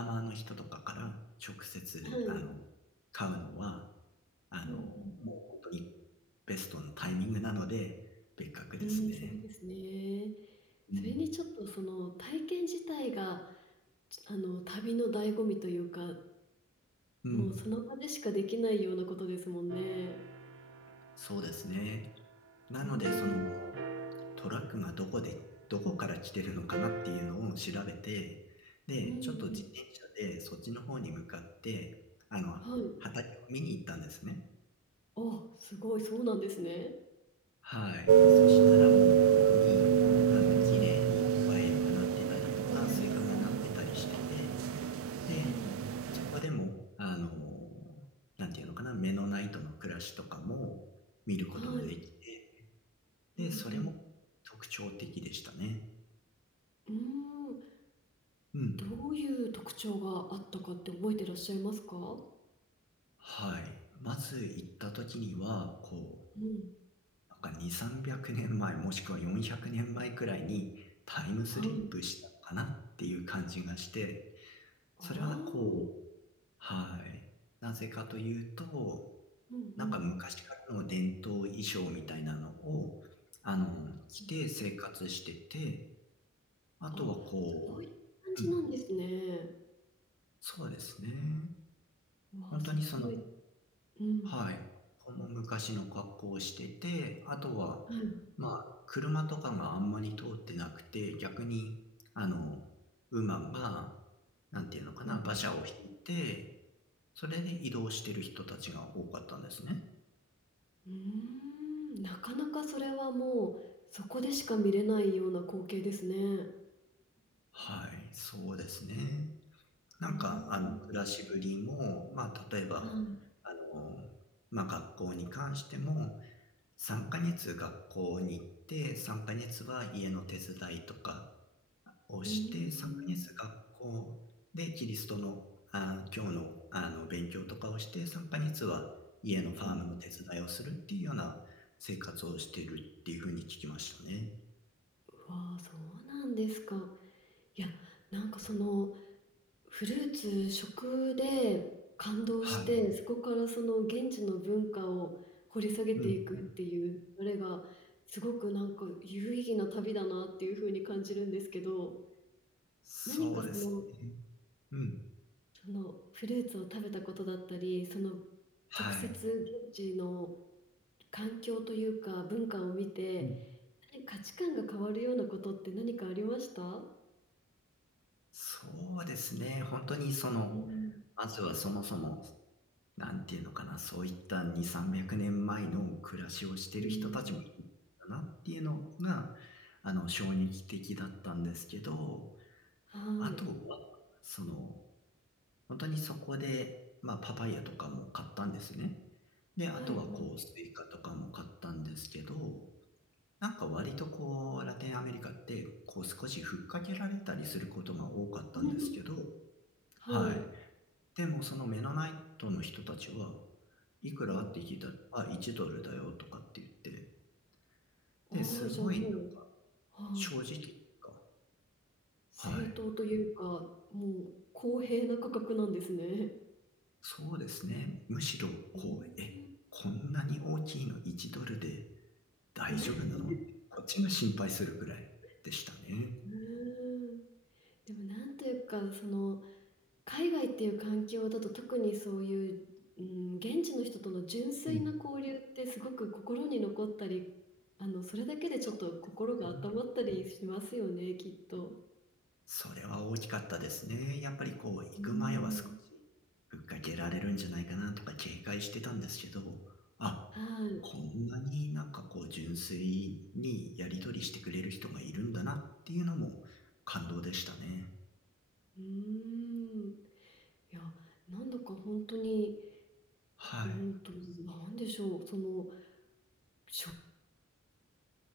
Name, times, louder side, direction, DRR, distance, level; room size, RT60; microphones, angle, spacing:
voice 1, 0.0-2.6 3.1-3.8 4.5-5.9 6.5-8.0 8.4-9.3 10.9-11.2 17.2-17.5 21.2-22.1 22.7-23.7 24.4-25.4 25.7-31.9 32.3-32.6 33.0-34.4 37.6-45.0 45.3-45.5 46.1-48.0 48.4-50.8 51.3-52.6 53.4-53.9 54.4-55.8 58.5-58.8 63.2-66.2 67.4-72.1 72.4-74.7 75.0-75.9 76.6-77.2 77.6-79.1 79.8-82.9 83.4-85.8 86.8-87.8 88.4-88.5 90.4-91.6 92.5-93.1 94.3-94.6 95.0-97.8 98.4-98.6 98.9-101.7 102.1-102.6 103.1-103.9 104.5-106.5 107.2-109.8 117.5-119.3 120.0-122.9 123.4-124.1 124.5-126.3 126.8-131.2 132.1-134.1 134.5-135.4 135.7-138.9 139.2-144.3 152.4-152.7 155.9-156.1 162.8-163.6 164.0-164.1 164.7-165.0 168.7-169.1 173.2-173.3 178.3-180.6 181.2-182.3 183.0-187.4 188.0-192.6 193.2-194.0 194.2-194.8 195.7-196.7 197.0-199.0 199.6-202.6 203.4-208.8 209.1-209.3 210.1-210.4 211.2-213.4 214.0-217.0 218.3-219.1 219.4-219.5 220.1-220.7 221.0-221.2 222.4-222.7 227.0-229.3 229.7-231.8 232.5-233.3 233.7-235.1 235.4-236.2 244.7-244.8 249.4-249.6 252.5-255.6 256.5-259.6 260.0-260.2 260.8-266.6 266.9-267.9 273.4-273.8, left 1 dB, 80° left, 5 dB, 1.4 m, -39 dB
voice 2, 2.0-2.4 4.6-5.2 8.8-10.3 11.0-11.3 11.6-13.4 14.3-16.1 17.3-20.2 22.8-23.4 29.0-29.6 32.6-32.9 35.2-36.9 40.7-40.9 45.3-45.8 51.5-51.9 53.4-54.0 56.9-57.6 58.8-59.5 59.8-60.4 60.6-62.2 66.3-66.7 71.5-71.9 75.0-75.8 79.5-80.1 84.2-84.3 86.9-87.0 87.7-87.8 88.2-89.5 92.3-93.2 94.0-94.4 97.9-98.3 105.0-105.4 110.8-113.6 113.9-116.5 120.1-120.8 122.8-123.1 132.2-133.2 139.3-139.7 145.1-146.9 147.6-149.0 149.7-151.6 152.0-155.1 155.5-157.8 158.1-161.9 163.1-163.8 165.6-168.2 168.7-170.3 171.1-173.2 173.9-176.8 180.5-181.0 186.8-187.4 192.9-193.4 199.8-200.2 208.5-208.9 210.0-210.4 214.3-214.5 218.3-219.3 219.9-220.4 222.3-223.6 223.9-224.3 224.5-226.3 228.7-229.5 232.7-233.0 236.2-237.2 237.9-239.5 240.1-242.7 243.0-247.2 247.8-251.7 255.0-255.7 260.3-260.8 268.8-269.9 270.2-270.4 270.7-270.9 271.3-272.5 273.6-275.9 276.7-276.9, right 1 dB, 25° left, 4 dB, 1.3 m, -37 dB
sound 1, 19.7-25.9 26.7-27.3, right 2 dB, 55° right, 0.7 m, -43 dB
sound 2, 38.1-46.4, right 8 dB, 75° right, 0.3 m, -26 dB
10.0 x 6.5 x 7.0 m, 0.93 s
head